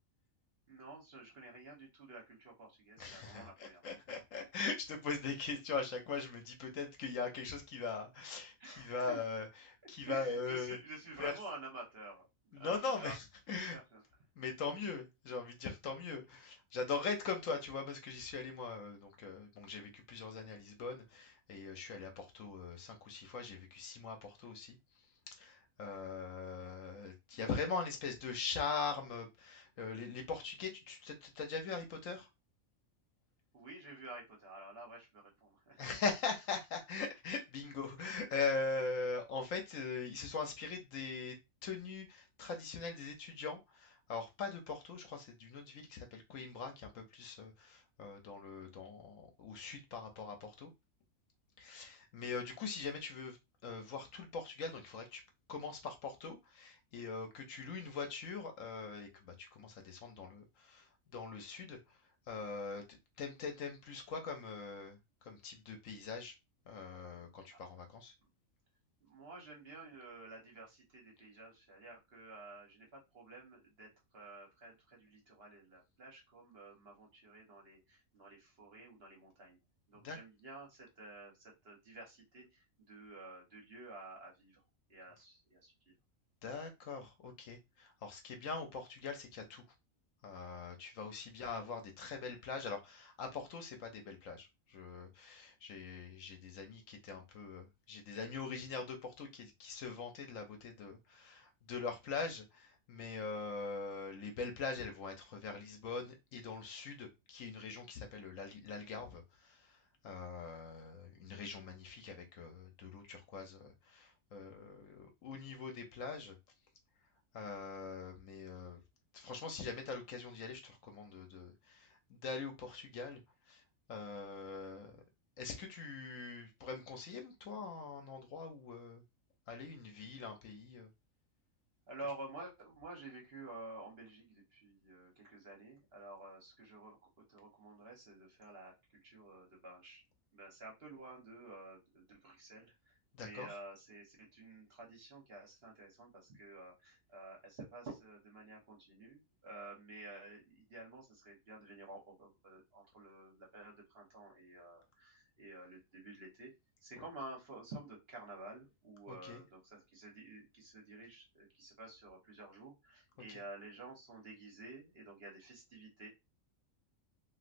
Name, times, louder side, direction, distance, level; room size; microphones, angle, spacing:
voice 1, 0.7-3.8 8.6-9.2 10.0-12.3 12.5-13.1 13.5-14.0 33.5-35.9 69.1-73.9 74.1-79.6 79.9-84.6 84.9-85.9 131.9-140.0 140.3-156.5 156.8-166.1, right 2 dB, 50° right, 1.3 m, -51 dB
voice 2, 3.0-10.8 11.2-11.3 12.5-13.8 14.4-24.8 25.3-32.3 35.8-41.4 41.6-50.7 51.6-53.4 53.6-55.2 55.5-62.0 62.3-62.8 63.2-66.3 66.7-68.1 79.9-80.2 86.4-89.6 90.2-109.8 110.0-116.4 117.3-118.8 119.1-123.2 123.5-123.6 123.9-125.0 125.4-129.0 129.5-130.9 143.1-143.5 159.1-159.4 163.3-163.4, left 4 dB, 75° left, 1.1 m, -42 dB
3.1 x 2.8 x 2.5 m
omnidirectional pair, 1.4 m